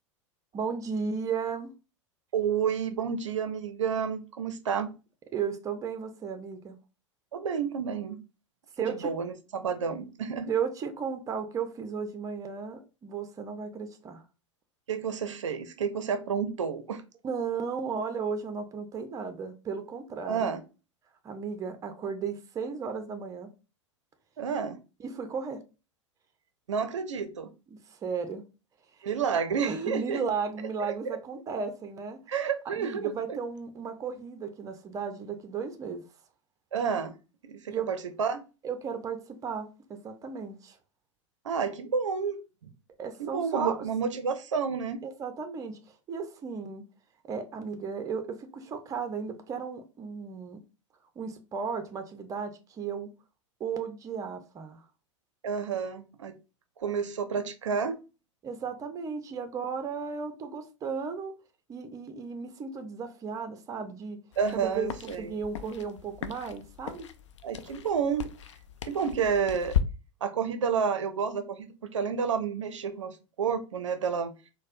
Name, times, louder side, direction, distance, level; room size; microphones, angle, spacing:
voice 1, 0.5-1.7 5.3-6.8 8.8-9.1 10.5-14.2 17.2-20.5 21.2-23.5 25.0-25.6 27.9-28.4 29.7-32.2 32.8-36.0 37.7-37.9 38.6-40.8 43.0-43.9 45.0-45.8 46.1-46.8 47.2-50.6 51.2-53.1 53.6-54.8 58.4-61.3 61.7-64.2 64.5-64.9 65.2-67.1, right 6 dB, 20° right, 0.5 m, -34 dB
voice 2, 2.3-5.0 7.3-8.2 8.9-10.5 14.9-17.0 20.3-20.6 24.4-24.8 26.7-27.5 29.0-30.2 30.8-31.2 32.3-33.4 36.7-37.2 37.4-38.4 41.4-42.4 43.2-45.0 55.4-56.4 56.8-58.0 64.4-65.3 67.4-68.3 68.9-69.8 70.2-74.3, right 6 dB, 75° right, 0.4 m, -30 dB
sound 1, 64.3-69.8, left 8 dB, 70° left, 0.4 m, -36 dB
4.2 x 2.0 x 2.5 m
figure-of-eight pair, 90°, 16 cm